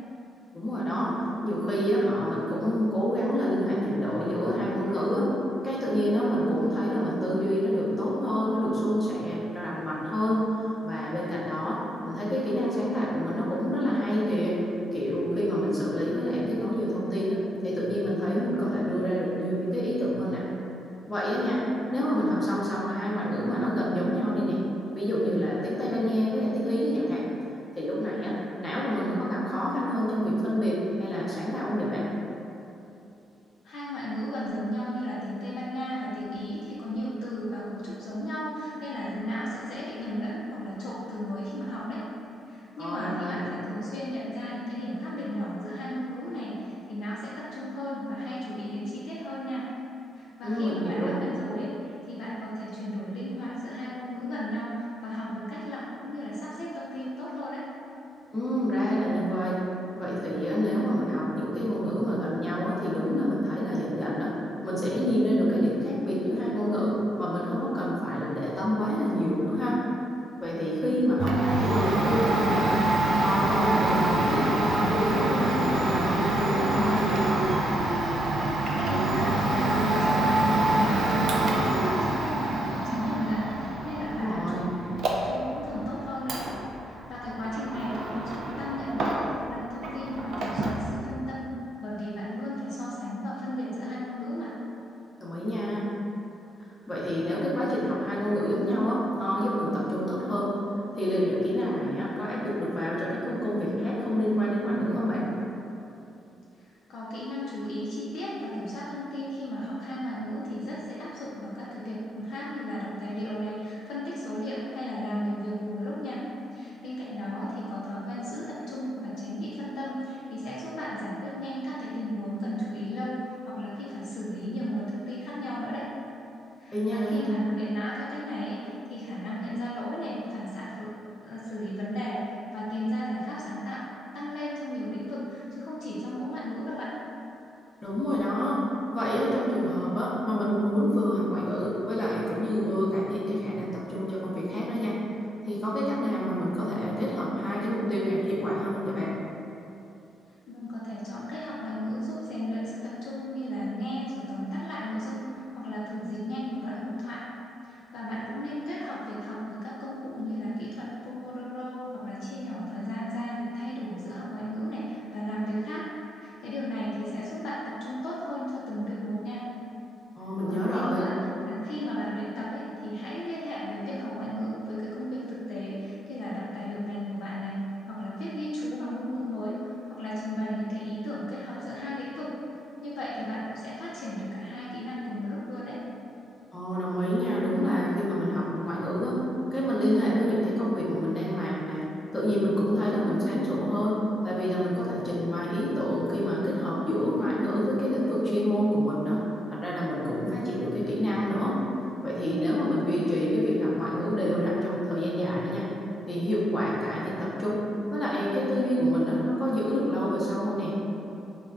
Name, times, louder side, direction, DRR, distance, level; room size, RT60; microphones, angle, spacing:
voice 1, 0.5-5.3 5.6-14.6 14.9-20.4 21.1-21.6 21.9-24.6 24.9-27.2 27.7-32.1 42.8-43.4 50.4-51.2 58.3-59.6 59.9-64.3 64.6-69.8 70.4-72.8 73.2-77.4 84.2-84.7 95.2-95.9 96.6-100.5 101.0-105.3 126.7-127.2 137.8-138.6 138.9-145.0 145.5-149.1 170.2-171.1 186.5-189.2 189.5-191.8 192.1-199.2 199.5-201.6 202.0-205.7 206.1-207.6 207.9-210.7, equal, 20° left, -7 dB, 0.6 m, -27 dB
voice 2, 33.6-42.0 42.4-49.7 50.1-57.6 78.7-84.6 85.0-86.4 86.8-91.5 91.8-94.5 106.9-116.2 116.5-125.9 126.6-130.9 131.2-132.2 132.5-133.8 134.1-136.9 150.5-157.2 157.6-165.9 166.2-169.5 170.5-171.1 171.4-177.6 177.8-182.3 182.8-185.8, equal, 75° left, -7 dB, 0.4 m, -34 dB
Domestic sounds home sounds, 71.2-89.5 89.8-90.9, right 2 dB, 65° right, 0.3 m, -26 dB
3.5 x 2.1 x 2.4 m, 2.8 s
cardioid pair, 145°, 0 cm